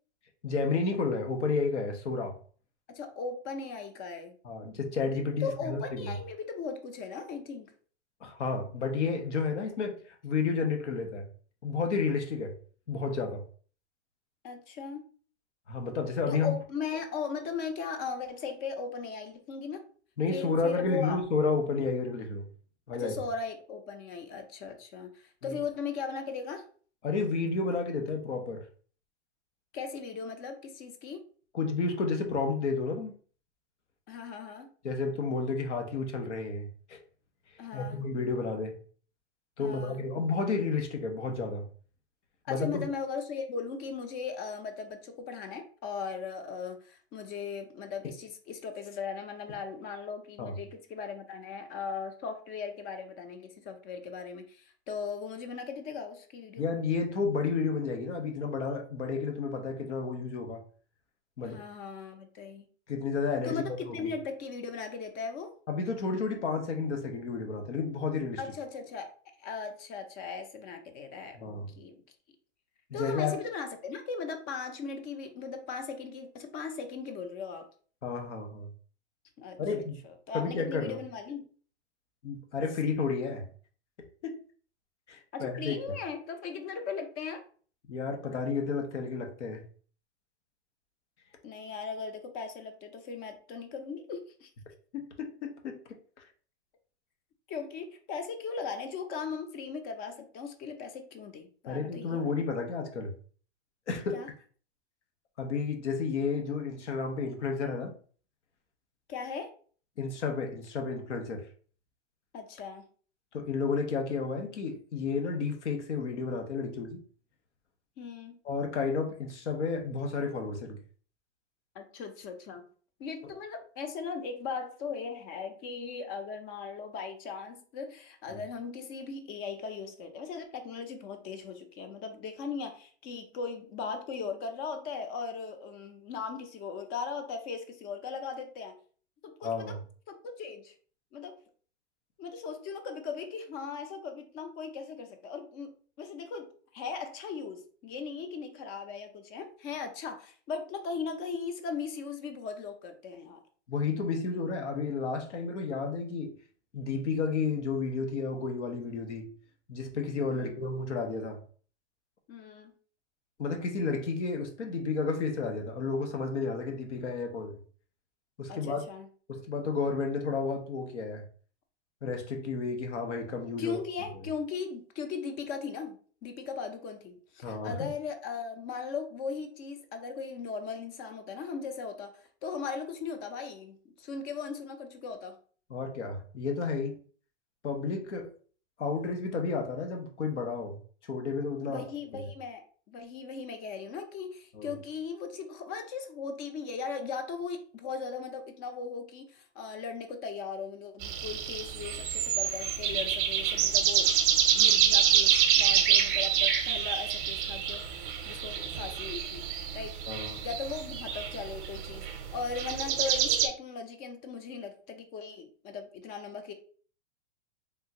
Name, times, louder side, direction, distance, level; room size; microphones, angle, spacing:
voice 1, 0.4-2.3 4.4-6.2 8.2-11.3 11.6-12.6 12.9-13.4 15.7-16.5 20.2-22.4 22.9-23.1 25.4-25.6 27.0-28.6 31.5-33.1 34.8-37.0 37.7-38.8 39.6-41.7 42.5-42.8 50.4-50.6 56.6-60.6 61.4-61.6 62.9-64.1 65.7-68.4 71.3-71.7 72.9-73.4 78.0-78.7 79.6-80.0 80.3-81.0 82.2-83.5 84.2-84.4 85.1-85.8 87.9-89.6 94.9-95.8 101.7-103.1 103.9-104.2 105.4-107.9 110.0-111.4 113.3-117.0 118.4-120.8 128.3-128.4 139.4-139.8 153.7-156.3 156.7-159.3 159.7-161.4 163.4-167.6 168.4-168.8 169.3-171.3 172.0-173.8 177.4-177.9 185.7-187.0 187.6-188.3 188.8-190.8 191.1-191.9 194.5-194.7 210.1-210.5, left 4 dB, 80° left, 1.0 m, -31 dB
voice 2, 2.9-4.3 5.4-7.7 14.4-15.0 16.3-19.8 20.3-21.2 22.9-26.7 29.7-31.2 34.1-34.7 37.6-38.1 39.6-40.1 42.4-56.6 61.4-62.7 63.4-65.5 68.4-69.1 69.4-72.0 72.9-77.7 79.4-79.6 80.0-81.5 85.3-87.4 91.4-94.5 97.5-102.3 104.1-104.3 109.1-109.5 112.3-112.8 118.0-118.4 121.7-122.7 123.0-138.8 139.2-139.8 140.1-140.7 141.1-141.4 142.2-145.7 146.0-153.4 160.3-160.7 162.3-162.7 168.5-169.1 173.6-176.0 176.2-185.4 191.7-192.6 192.9-204.1 204.5-209.4 209.7-210.0 210.4-212.0 212.3-216.5, left 5 dB, 25° left, 0.5 m, -38 dB
sound 1, 201.0-213.5, right 9 dB, 45° right, 0.7 m, -27 dB
3.5 x 2.4 x 2.8 m
hypercardioid pair, 135°, 35 cm